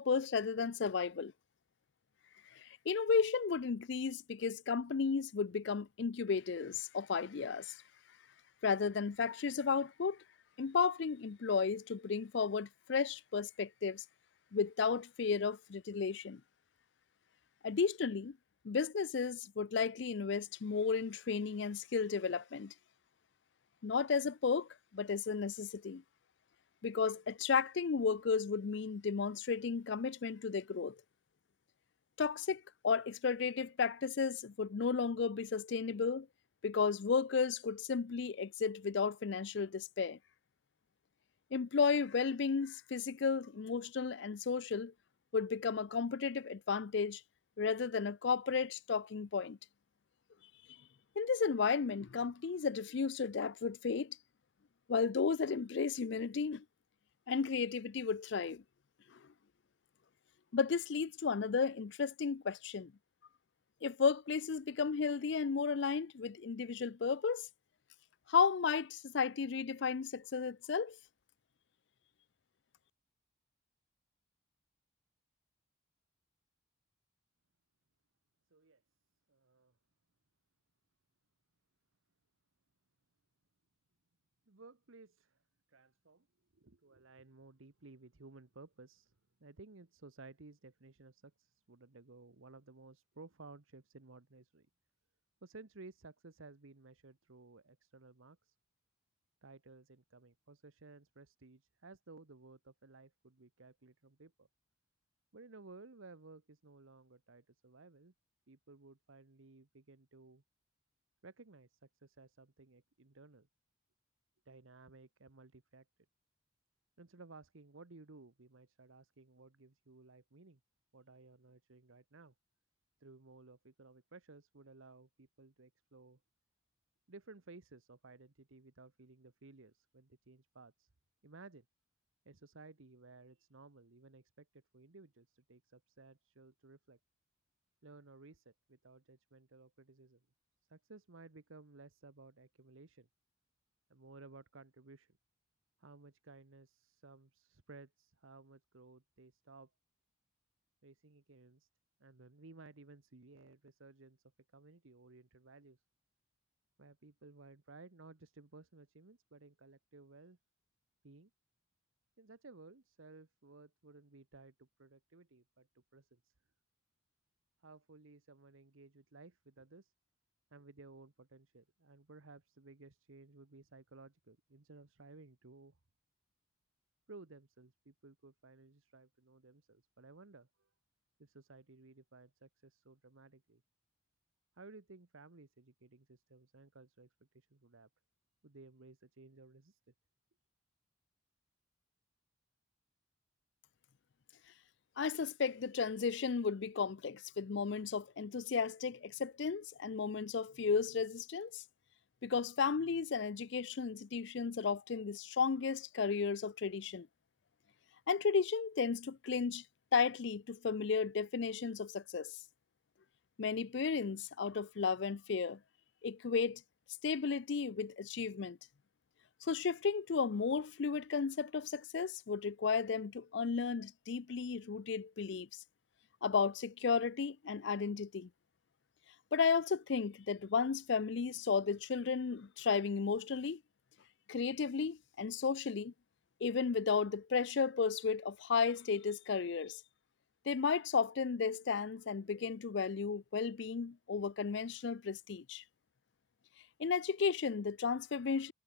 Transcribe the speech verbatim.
purpose rather than survival. Innovation would increase because companies would become incubators of ideas rather than factories of output, empowering employees to bring forward fresh perspectives without fear of retaliation. Additionally, businesses would likely invest more in training and skill development, not as a perk but as a necessity, because attracting workers would mean demonstrating commitment to their growth. Toxic or exploitative practices would no longer be sustainable because workers could simply exit without financial despair. Employee well being, physical, emotional, and social, would become a competitive advantage rather than a corporate talking point. In this environment, companies that refuse to adapt would fade, while those that embrace humanity and creativity would thrive. But this leads to another interesting question. If workplaces become healthier and more aligned with individual purpose, how might society redefine success itself? So yes, uh, the workplace transform to align more deeply with human purpose. I think its society's definition of success would undergo one of the most profound shifts in modern history. For centuries, success has been measured through external marks, titles, incoming possessions, prestige, as though the worth of a life could be calculated on paper. But in a world where work is no longer tied to survival, people would finally begin to recognize success as something ex- internal, dynamic, and multifaceted. Instead of asking, "What do you do?" we might start asking, "What gives you life meaning? What are you nurturing right now?" Through removal of economic pressures would allow people to explore different phases of identity without feeling the failures when they change paths. Imagine a society where it's normal, even expected for individuals to take substantial to reflect, learn, or reset without judgmental or criticism. Success might become less about accumulation and more about contribution. How much kindness some spreads, how much growth they stop racing against, and then we might even see a resurgence of a community oriented values where people find pride not just in personal achievements but in collective well being. In such a world, self worth wouldn't be tied to productivity but to presence. How fully someone engage with life, with others, and with their own potential. And perhaps the biggest change would be psychological. Instead of striving to prove themselves, people could finally strive to know themselves. But I wonder if society redefines success so dramatically. How do you think families, educating systems, and cultural expectations would adapt? Would they embrace the change or resist it? I suspect the transition would be complex with moments of enthusiastic acceptance and moments of fierce resistance because families and educational institutions are often the strongest carriers of tradition. And tradition tends to clinch tightly to familiar definitions of success. Many parents, out of love and fear, equate stability with achievement. So, shifting to a more fluid concept of success would require them to unlearn deeply rooted beliefs about security and identity. But I also think that once families saw their children thriving emotionally, creatively, and socially, even without the pressure pursuit of high status careers, they might soften their stance and begin to value well being over conventional prestige. In education, the transformation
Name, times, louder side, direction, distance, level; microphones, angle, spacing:
voice 1, 0.0-1.3 2.6-7.8 8.6-10.2 10.6-14.0 14.5-16.4 17.6-18.4 18.6-22.7 23.8-24.7 24.9-26.0 26.8-31.0 32.2-36.3 36.6-40.2 41.5-44.9 45.3-47.2 47.6-49.6 51.2-54.2 54.9-56.6 57.3-58.6 60.5-62.9 63.8-67.5 68.3-71.0 195.0-201.6 202.2-207.1 208.1-209.6 209.9-212.3 213.4-215.6 216.0-216.6 217.0-218.6 219.4-225.5 226.2-228.3 229.3-233.6 234.3-235.9 236.4-239.8 240.5-245.6 246.8-248.5, left 5 dB, 55° left, 0.4 m, -33 dB
voice 2, 78.5-78.8 79.3-79.8 84.5-85.4 85.7-86.3 86.5-89.1 89.4-94.7 95.4-98.6 99.4-104.5 105.3-108.1 108.5-110.4 111.2-113.5 114.4-115.9 117.0-120.6 120.9-122.3 123.0-126.2 127.1-130.9 131.2-131.6 132.2-137.0 137.8-140.2 140.7-143.1 143.9-145.2 145.8-149.7 150.8-151.7 152.0-154.2 154.5-155.8 156.8-160.4 161.0-161.3 162.2-166.3 167.6-169.9 170.5-175.8 177.1-180.7 181.2-183.6 184.6-187.1 187.3-187.9 188.4-189.8, right 3 dB, 75° right, 1.1 m, -57 dB
head